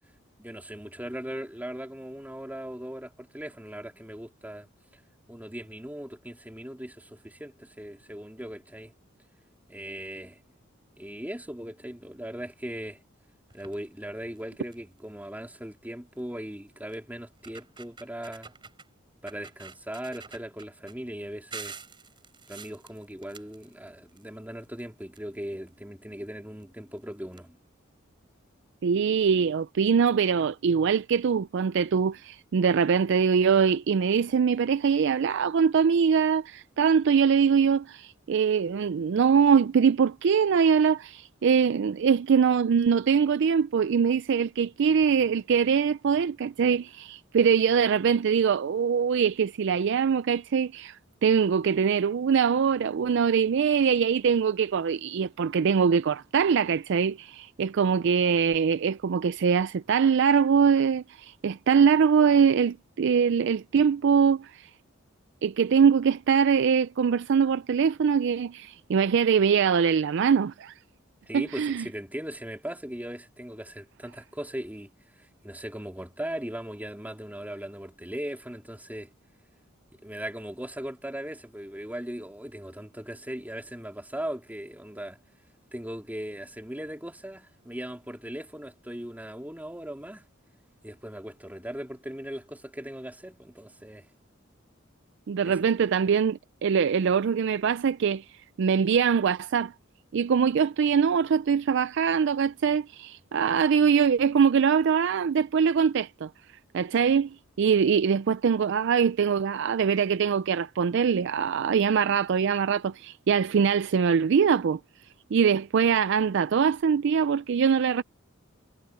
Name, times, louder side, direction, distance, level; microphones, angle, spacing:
voice 1, 0.4-4.7 5.3-8.9 9.7-10.4 11.0-13.0 13.5-18.5 19.2-21.8 22.5-27.6 71.3-79.1 80.0-85.2 85.7-90.3 90.8-94.1 95.4-95.6, equal, 10° right, 3.5 m, -39 dB
sound 1, 13.5-13.9 14.4-14.5 14.7-15.0 16.2-16.3 16.9-17.0 17.3-18.9 19.3-20.9 21.5-24.3 24.6-25.7 26.6-26.7 27.0-27.1 27.3-27.4, right 5 dB, 25° right, 4.1 m, -46 dB
voice 2, 28.8-64.7 65.4-70.7 71.3-71.8 95.3-99.7 100.1-106.3 106.7-114.8 115.3-118.0, right 6 dB, 60° right, 0.4 m, -23 dB
head